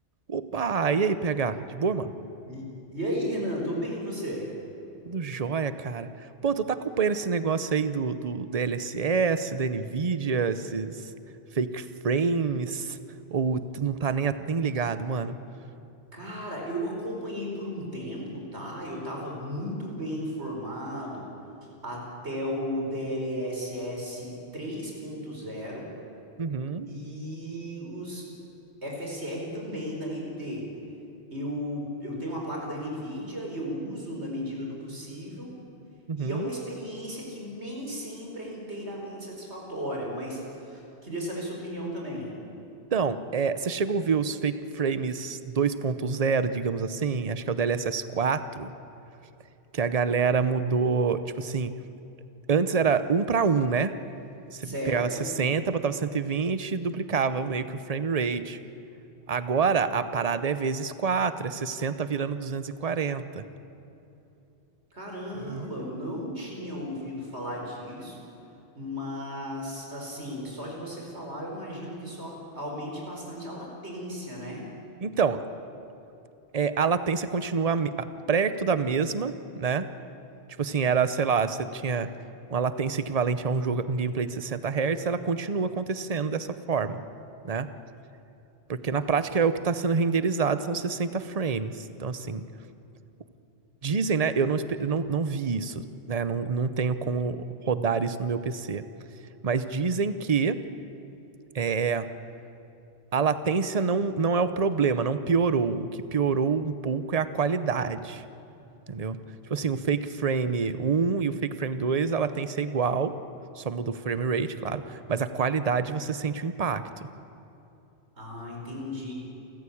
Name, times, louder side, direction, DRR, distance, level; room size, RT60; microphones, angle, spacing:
voice 1, 0.3-2.1 5.0-11.1 11.5-13.0 13.3-15.4 26.4-26.9 36.1-36.5 42.9-48.7 49.7-51.7 52.5-53.9 54.5-58.6 59.3-63.4 65.4-65.7 75.0-75.4 76.5-79.9 80.6-82.1 82.5-87.0 87.4-87.7 88.7-92.4 93.8-98.8 99.4-100.6 101.5-102.1 103.1-108.2 108.9-109.2 109.5-113.1 113.6-117.1, right 5 dB, 35° right, 12 dB, 0.9 m, -27 dB
voice 2, 2.5-4.5 16.1-21.3 21.8-25.9 26.9-28.2 28.8-30.7 31.3-35.5 36.2-42.3 54.6-55.3 64.9-68.3 68.8-74.6 118.2-119.1, equal, 75° right, -1 dB, 5.1 m, -35 dB
28.5 x 14.5 x 8.6 m, 2.8 s
omnidirectional pair, 1.1 m